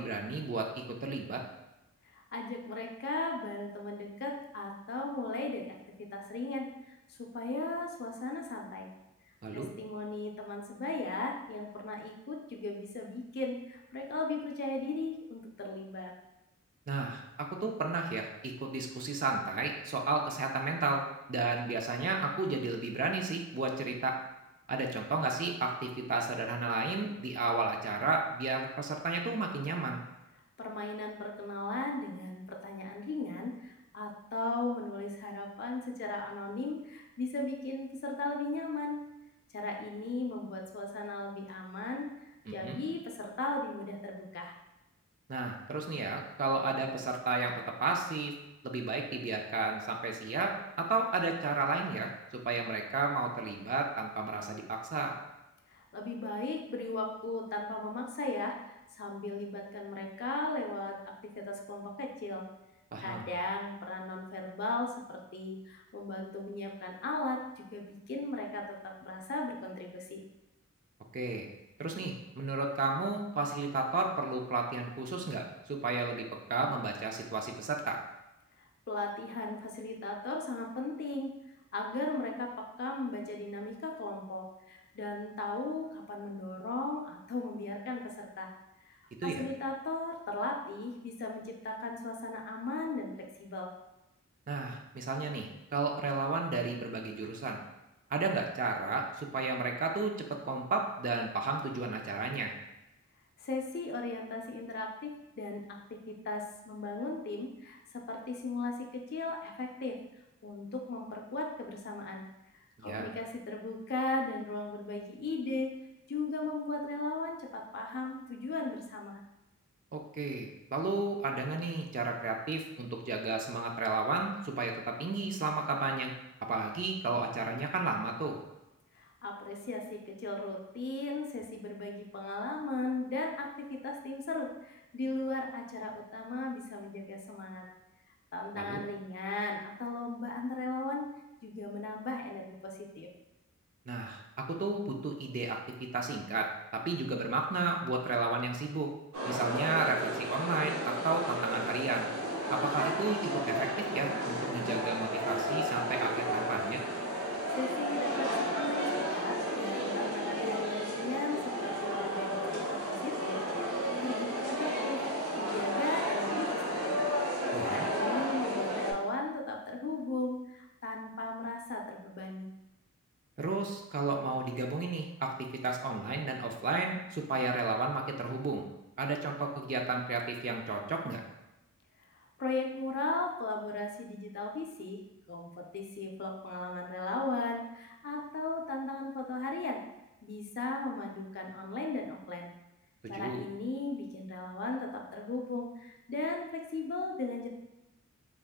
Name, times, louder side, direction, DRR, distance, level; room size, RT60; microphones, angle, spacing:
voice 1, 0.0-1.4 9.4-9.7 16.9-21.0 21.3-24.2 24.7-30.0 42.5-42.8 45.3-48.3 48.6-52.1 52.4-55.1 62.9-63.2 71.1-71.5 71.8-76.2 76.5-78.0 89.2-89.4 94.5-97.6 98.1-102.5 112.8-113.1 119.9-126.1 126.5-128.4 138.5-138.8 143.9-148.9 149.3-152.1 152.5-156.8 167.5-167.9 173.4-178.6 179.0-181.2 193.0-193.4, right 3 dB, 35° right, 3 dB, 0.4 m, -33 dB
voice 2, 2.1-8.9 9.5-16.1 30.6-39.0 39.5-42.1 42.5-44.5 55.7-62.4 63.0-70.2 78.9-81.3 81.7-88.5 88.9-89.0 89.2-93.7 103.4-105.6 106.1-110.0 110.4-112.2 112.5-115.7 116.1-119.2 128.9-137.7 138.3-141.1 141.4-143.1 157.5-165.0 165.4-166.9 167.6-172.5 182.1-185.0 185.3-189.8 190.2-192.5 193.1-197.5, left 2 dB, 45° left, 2 dB, 0.4 m, -37 dB
sound 1, 149.1-168.9, equal, 80° right, 0.8 m, -33 dB
3.5 x 2.4 x 3.5 m, 0.94 s
head